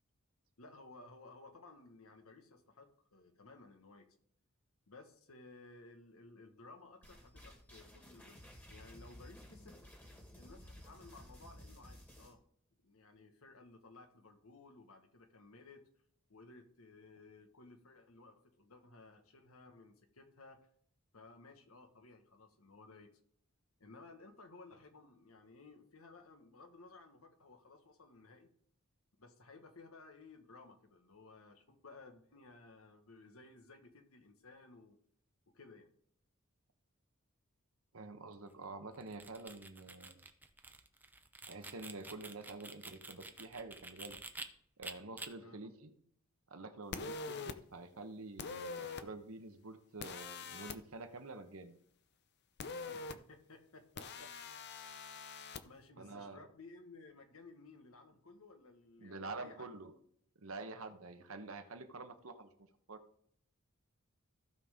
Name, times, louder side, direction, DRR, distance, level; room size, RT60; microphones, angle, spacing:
voice 1, 0.6-4.1 4.9-8.4 8.7-9.8 10.3-12.4 12.8-15.8 16.3-20.7 21.1-23.2 23.8-28.5 29.2-35.0 35.5-35.9 45.4-45.7 52.9-54.5 55.6-59.7, left 3 dB, 80° left, 6 dB, 1.5 m, -57 dB
sound 1, 7.0-12.3, equal, 10° left, 1.9 m, -55 dB
voice 2, 37.9-40.2 41.5-44.2 44.8-45.9 46.5-51.8 56.0-56.5 59.0-59.9 60.4-62.5 62.9-63.0, right 3 dB, 75° right, 8 dB, 1.1 m, -48 dB
sound 2, 38.9-44.5 44.8-45.3, right 2 dB, 10° right, 0.6 m, -49 dB
sound 3, 46.9-47.6 48.4-49.0 50.0-50.8 52.6-53.2 54.0-55.6, left 4 dB, 50° left, 0.6 m, -44 dB
15.5 x 5.5 x 3.7 m, 0.64 s
head